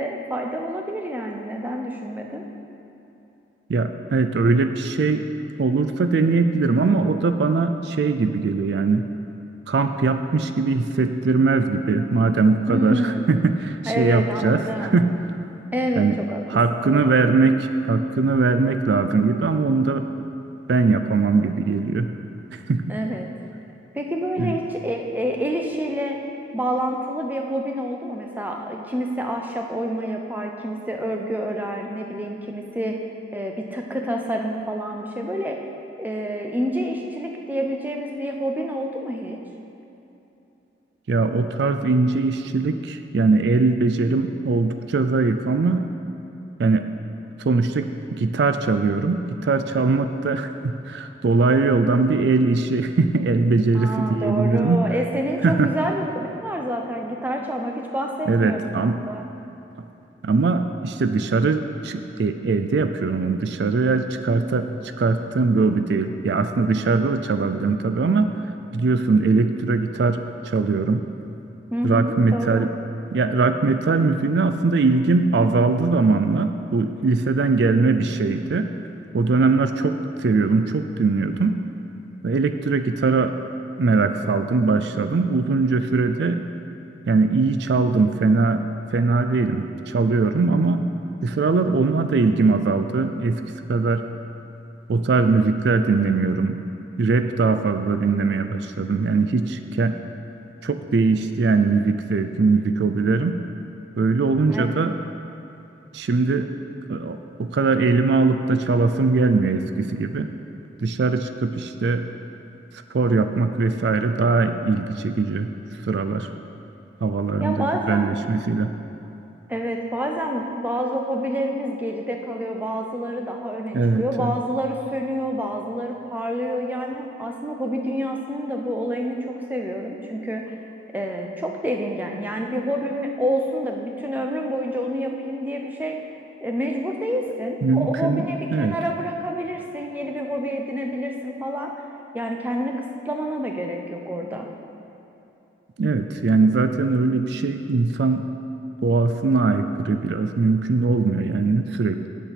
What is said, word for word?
Fayda olabilir yani. Neden düşünmedin? Ya evet, öyle bir şey olursa deneyebilirim ama o da bana şey gibi geliyor yani, kamp yapmış gibi hissettirmez gibi, madem bu kadar Hmm. şey Evet, yapacağız. anladım. Evet, çok Yani haklısın. hakkını vermek, hakkını vermek lazım gibi ama onu da ben yapamam gibi geliyor. Evet. Peki böyle Evet. hiç e- e- el işiyle bağlantılı bir hobin oldu mu? Mesela kimisi ahşap oyma yapar, kimisi örgü örer, ne bileyim kimisi e, bir takı tasarımı falan bir şey. Böyle e, ince işçilik diyebileceğimiz bir hobin oldu mu hiç? Ya o tarz ince işçilik, yani el becerim oldukça zayıf ama yani sonuçta gitar çalıyorum. Gitar çalmak da dolaylı yoldan bir el işi, el becerisi Aa, doğru. diyebilirim. E, senin çok güzel bir hobin var zaten. Gitar çalmak hiç Evet, bahsetmiyordun am- hatta. ama işte dışarı çı- e- evde yapıyorum onu. Dışarıya çıkarta, çıkarttığım bir hobi değil. Ya aslında dışarıda da çalabilirim tabii ama biliyorsun elektro gitar çalıyorum. Hı Rock hı, metal, doğru. ya rock metal müziğine aslında ilgim azaldı zamanla. Bu liseden gelme bir şeydi. O dönemler çok seviyordum, çok dinliyordum. Ve elektro gitara merak saldım, başladım. Uzunca sürede yani iyi çaldım, fena fena değilim, çalıyorum ama bu sıralar onunla da ilgim azaldı. Eskisi kadar o tarz müzikler dinlemiyorum. Rap daha fazla dinlemeye başladım. Yani hiç ke- çok değişti yani müzik zevkim, müzik hobilerim. Öyle olunca Evet. da şimdi e, o kadar elime alıp da çalasım gelmiyor eskisi gibi. Dışarı çıkıp işte spor yapmak vesaire daha ilgi çekici şu sıralar, havaların Ya da bazen güzelleşmesiyle. Evet, bazen bazı hobilerimiz geride kalıyor, bazıları daha öne çıkıyor, Evet, evet. bazıları sönüyor, bazıları parlıyor. Yani aslında hobi dünyasının da bu olayını çok seviyorum. Çünkü e, çok derin. Yani bir hobim olsun da bütün ömrüm boyunca onu yapayım diye bir şey e, mecbur değilsin. O hobini Mümkün, bir evet. kenara bırakabilirsin, yeni bir hobi edinebilirsin falan. Yani kendini kısıtlamana da gerek yok orada. Evet, yani zaten öyle bir şey insan doğasına aykırı biraz. Mümkün olmuyor yani sürekli.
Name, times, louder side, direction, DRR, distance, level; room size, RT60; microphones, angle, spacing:
voice 1, 0.0-2.4 12.7-13.6 13.9-15.0 15.7-16.4 16.7-17.3 22.9-23.3 23.9-26.2 26.5-33.0 33.3-35.6 36.0-39.4 53.7-58.6 59.1-59.3 71.7-72.7 104.4-104.6 117.4-118.1 119.5-130.5 130.9-136.0 136.4-141.7 142.1-142.8 143.1-144.5, equal, 10° right, 1 dB, 0.6 m, -28 dB
voice 2, 3.7-5.3 5.6-9.0 9.7-15.1 16.0-16.2 16.5-20.1 20.7-22.1 22.5-22.8 24.4-24.5 41.1-45.8 46.6-46.9 47.4-54.9 55.4-55.7 58.3-59.0 60.2-64.7 65.0-68.3 68.7-71.0 71.8-72.7 73.1-78.7 79.1-81.6 82.2-83.3 83.8-86.4 87.1-88.6 88.9-90.9 91.2-93.4 93.7-94.0 94.9-96.6 97.0-100.0 100.6-103.4 104.0-104.9 105.9-106.5 106.9-110.3 110.8-112.0 112.9-115.5 115.9-116.3 117.0-118.7 123.7-124.3 137.6-138.8 145.8-148.2 148.8-152.1, right 3 dB, 70° right, 8 dB, 0.4 m, -21 dB
8.5 x 7.0 x 5.8 m, 2.9 s
head